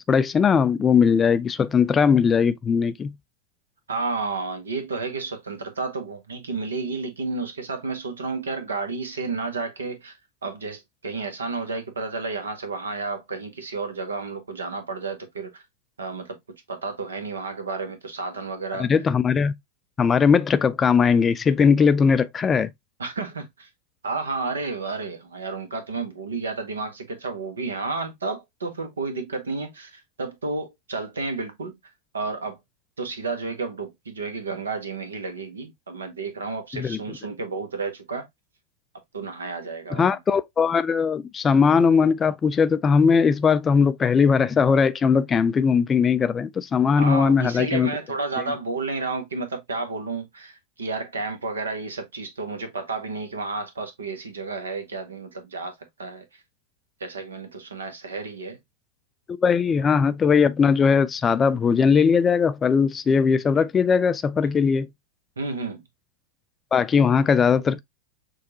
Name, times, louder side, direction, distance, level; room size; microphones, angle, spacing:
voice 1, 0.0-3.1 18.8-19.5 20.0-22.7 36.7-37.0 39.9-47.9 59.3-64.9 66.7-67.8, left 6 dB, 20° left, 0.3 m, -19 dB
voice 2, 3.9-10.2 10.4-15.6 16.0-16.4 16.7-18.9 23.0-23.7 24.0-31.7 32.1-32.6 33.0-38.3 39.1-40.2 47.0-55.7 56.0-56.4 57.0-58.6 65.4-65.8, right 3 dB, 70° right, 1.0 m, -31 dB
6.3 x 2.4 x 2.8 m
figure-of-eight pair, 90°, 0 cm